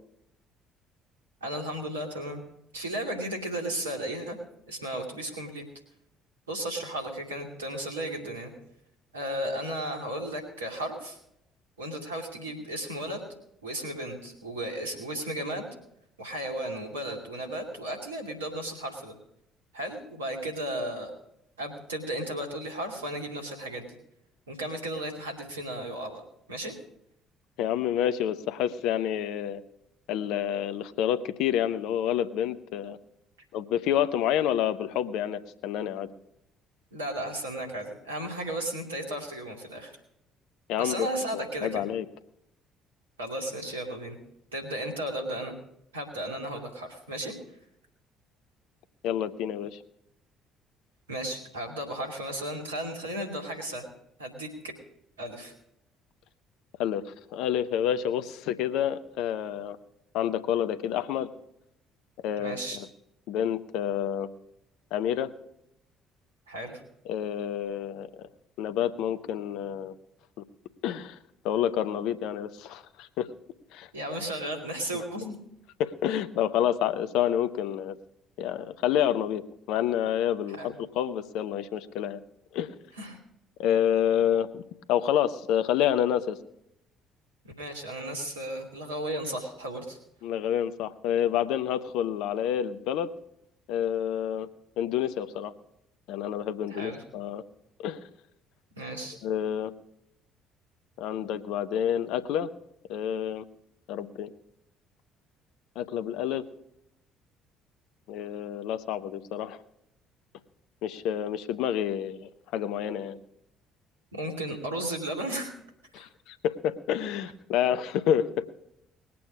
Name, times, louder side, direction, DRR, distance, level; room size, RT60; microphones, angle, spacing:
voice 1, 1.4-2.4 2.7-4.4 4.7-5.6 6.5-8.5 9.1-11.2 11.8-13.2 13.6-15.7 16.2-19.1 19.7-21.1 21.6-24.0 24.5-26.2 26.5-26.7 36.9-40.0 40.8-41.8 43.2-44.2 44.5-45.5 45.9-47.3 51.1-53.9 54.2-54.5 55.2-55.5 62.4-62.8 66.5-66.8 73.9-75.3 80.6-80.7 83.0-83.2 87.6-90.0 96.7-97.0 98.8-99.2 114.1-115.5 116.0-116.1, right 1 dB, 80° right, 1 dB, 2.5 m, -34 dB
voice 2, 27.6-29.6 30.1-33.0 33.5-36.1 40.7-41.1 41.3-42.0 49.0-49.8 56.8-59.8 60.1-61.3 62.2-62.9 63.3-64.3 64.9-65.3 67.1-68.3 68.6-69.9 70.8-71.2 71.4-73.3 73.7-73.9 74.9-75.0 75.8-78.0 78.4-79.4 79.7-82.2 82.5-82.7 83.6-84.6 84.9-86.4 90.2-93.1 93.7-94.5 94.8-95.5 96.1-97.4 97.8-98.0 99.2-99.7 101.0-102.5 102.9-103.4 103.9-104.3 105.8-106.4 108.1-109.6 110.8-113.2 115.9-118.5, left 10 dB, 60° left, 12 dB, 0.8 m, -28 dB
20.5 x 8.6 x 4.9 m, 0.77 s
figure-of-eight pair, 50°, 0 cm